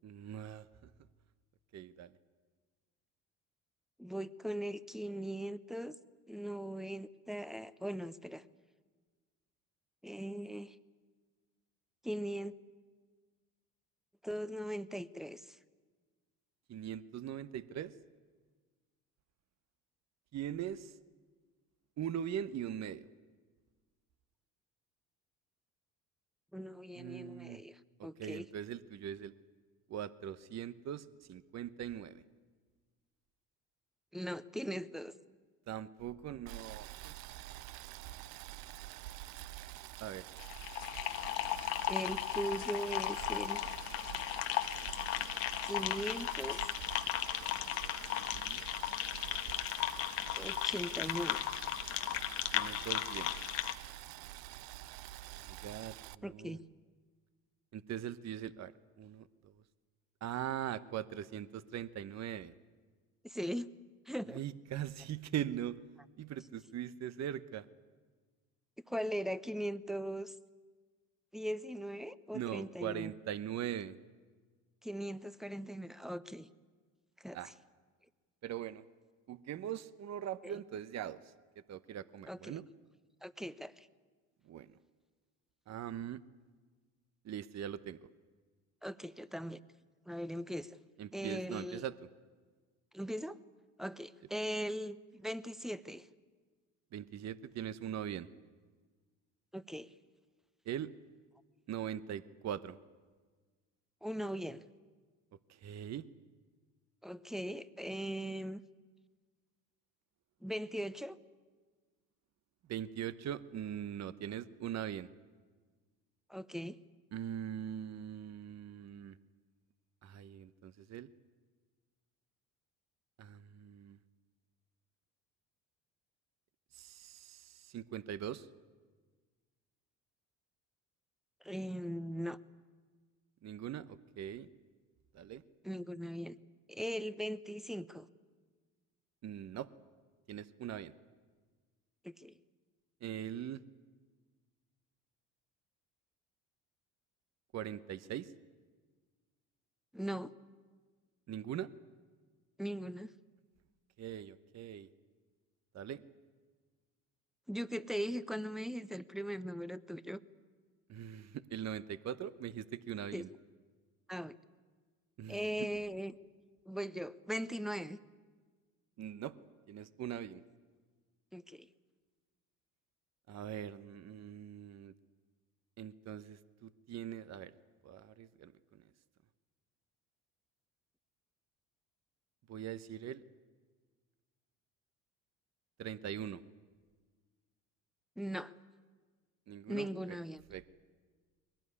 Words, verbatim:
No. Ok, dale. Voy con el quinientos noventa. Bueno, espera. Eh, quinientos noventa y tres. ¿quinientos noventa y tres? Tienes uno bien y un medio. Uno bien y en Mm, medio. ok, Ok. entonces el tuyo es el cuatrocientos cincuenta y nueve. No, tienes dos. Tampoco no. A ver, El tuyo es el quinientos ujú, ochenta y nueve. tienes dos bien. El Ok. gato. Entonces el tuyo es el. A ver, uno, dos. Ah, cuatrocientos treinta y nueve. Sí. Ay, casi que no. Y pero tú estuviste cerca. ¿Cuál era? ¿Quinientos diecinueve o No, treinta y nueve? cuarenta y nueve. Quinientos cuarenta y nueve. Ok, Ah, casi. pero bueno, juguemos uno rápido, Ok, entonces ya dos, que tengo que ir a comer. ok, Bueno, ok, dale. bueno. Am, listo, ya lo tengo. Ok, yo también. A ver, empiezo. Empieza, no, El... empieza tú. ¿Empiezo? Ok. Sí. El veintisiete. veintisiete, tienes uno bien. Ok. El noventa y cuatro. Uno bien. Ok. Ok. em, veintiocho. veintiocho, no, tienes una bien. Ok. Mm, ay, entonces el. am, cincuenta y dos. em, no, Ninguna, ok. Dale. ninguna bien. El veinticinco. No, tienes una bien. Ok. El cuarenta y seis. No, Ninguna. ninguna. Ok, ok. Dale. Yo que te dije cuando me dijiste el primer número tuyo. El noventa y cuatro, me dijiste que una bien. Sí. Ah, bueno. Eh, voy yo. veintinueve. No, tienes una bien. Ok. A ver, mm, entonces tú tienes. A ver, voy a arriesgarme con esto. Voy a decir el treinta y uno. No, ¿Ninguno? ninguna bien. Perfecto.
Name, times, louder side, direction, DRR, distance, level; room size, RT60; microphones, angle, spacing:
voice 1, 0.0-0.9 1.7-2.1 16.7-17.9 20.3-20.9 22.0-23.0 27.0-27.6 28.2-29.3 29.9-32.2 35.7-37.1 40.0-40.2 48.1-48.6 52.5-53.3 55.4-56.6 57.7-58.7 59.0-59.5 60.2-62.5 64.3-65.8 66.2-67.6 72.3-74.0 77.3-77.5 78.4-78.8 79.3-81.2 81.7-82.6 84.5-84.7 85.7-86.2 87.2-88.0 91.0-91.9 96.9-98.3 100.7-100.9 101.7-102.8 105.5-106.1 112.7-115.1 117.1-119.1 120.0-121.1 123.2-124.0 126.7-128.5 133.4-134.5 135.1-135.4 139.2-139.7 140.3-140.9 143.0-143.6 147.5-148.3 151.3-151.7 154.0-154.9 155.7-156.0 160.9-163.3 165.2-165.4 169.0-169.3 169.7-170.4 173.3-174.9 175.8-177.5 177.8-178.5 182.5-183.2 185.8-186.4 189.5-190.2 190.5-190.7, right 10 dB, 40° right, 15 dB, 0.9 m, -41 dB
voice 2, 4.0-6.0 6.3-8.4 10.0-10.8 12.0-12.5 14.2-15.6 26.5-28.5 34.1-35.1 41.9-43.6 45.6-46.7 50.4-51.5 56.2-56.6 63.2-63.7 64.1-64.4 68.9-70.3 71.3-73.1 74.8-76.5 77.2-77.5 80.4-80.6 82.3-82.6 83.2-83.9 88.8-89.6 90.1-90.8 91.1-91.8 92.9-93.4 93.8-96.1 99.5-99.9 104.0-104.6 107.0-108.6 110.4-111.2 116.3-116.8 131.4-132.4 135.6-136.3 136.7-138.1 142.0-142.3 149.9-150.3 152.6-153.1 157.5-160.2 163.1-163.2 164.1-164.3 165.3-166.1 166.7-168.0 171.3-171.7 188.2-188.5 189.7-190.4, equal, ahead, 15 dB, 0.9 m, -40 dB
Boiling, 36.5-56.1, right 15 dB, 70° right, 0.7 m, -47 dB
sound 1, 40.4-53.7, left 14 dB, 80° left, 1.5 m, -36 dB
21.5 x 18.0 x 9.8 m, 1.4 s
hypercardioid pair, 75°, 40 cm